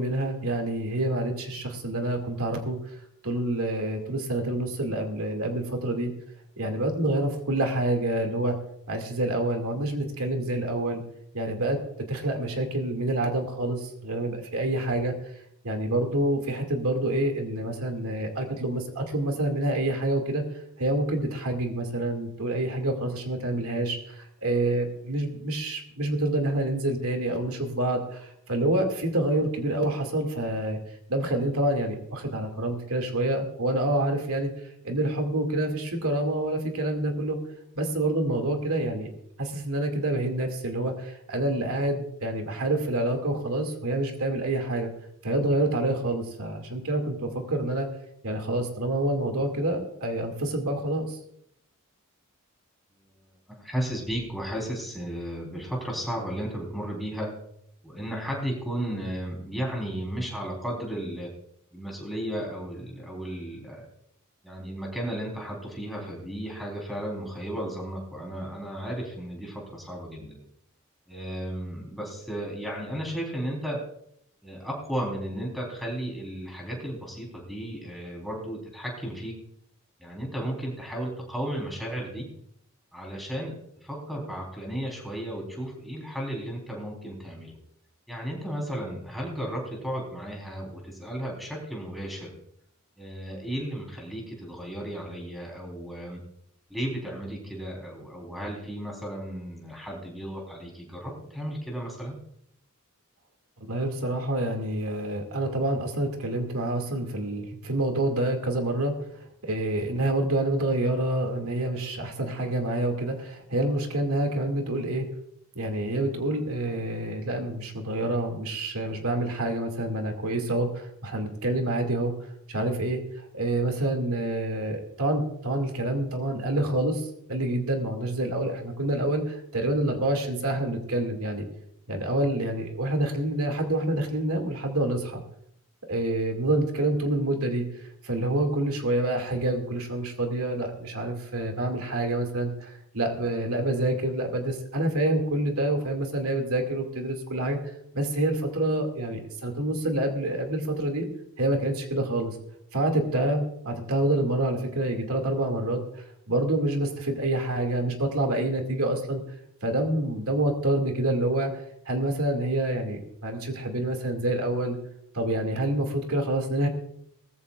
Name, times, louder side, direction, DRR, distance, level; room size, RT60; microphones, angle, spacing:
voice 1, 0.0-2.8 3.2-6.1 6.6-8.6 8.9-11.0 11.3-11.8 12.1-15.1 15.6-20.4 20.8-30.8 31.1-34.5 34.8-37.4 37.7-39.1 39.4-44.9 45.2-47.9 48.2-51.2 103.7-109.0 109.4-115.1 115.5-122.1 122.5-123.0 123.3-131.5 131.9-135.2 135.9-137.6 138.0-147.6 147.9-151.1 151.4-152.3 152.7-155.8 156.3-159.2 159.6-161.5 161.9-164.8 165.1-166.7, right 1 dB, 85° right, 3 dB, 2.3 m, -27 dB
voice 2, 53.5-57.3 57.8-61.3 61.7-63.9 64.4-70.4 71.1-73.8 74.4-79.4 80.0-82.3 82.9-83.5 83.8-87.6 88.1-92.3 93.0-96.2 96.7-102.2, equal, ahead, -2 dB, 3.8 m, -34 dB
20.0 x 14.5 x 2.4 m, 0.71 s
head